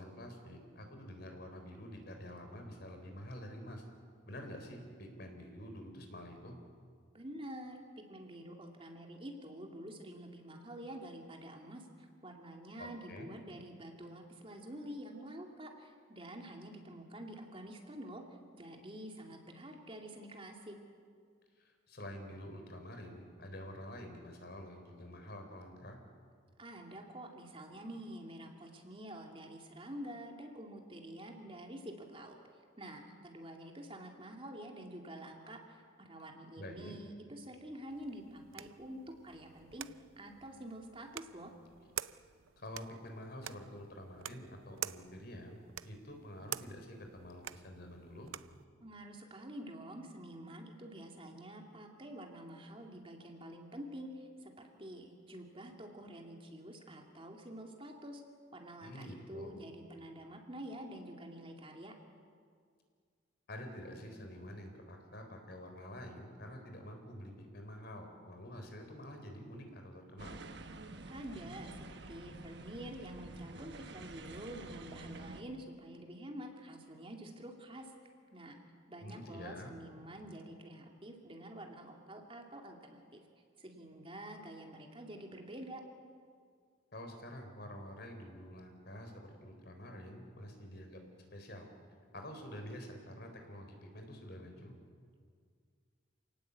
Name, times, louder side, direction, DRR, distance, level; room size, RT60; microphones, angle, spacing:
voice 1, 0.0-3.8 4.3-6.6 12.8-13.3 21.6-26.0 36.6-36.9 42.6-48.3 58.8-59.6 63.5-70.4 79.0-79.7 86.9-91.0 91.3-91.7 92.1-94.7, equal, 55° left, 4 dB, 4.1 m, -48 dB
voice 2, 7.1-20.8 26.6-32.4 32.8-39.9 40.2-41.5 48.8-58.2 58.5-62.0 71.1-77.9 78.3-78.6 78.9-83.2 83.6-85.8, right 1 dB, 30° right, 2 dB, 2.5 m, -48 dB
sound 1, 37.9-48.6, right 11 dB, 90° right, 0.6 m, -48 dB
sound 2, 70.2-75.4, right 2 dB, 60° right, 1.3 m, -49 dB
28.0 x 18.5 x 8.4 m, 2.1 s
head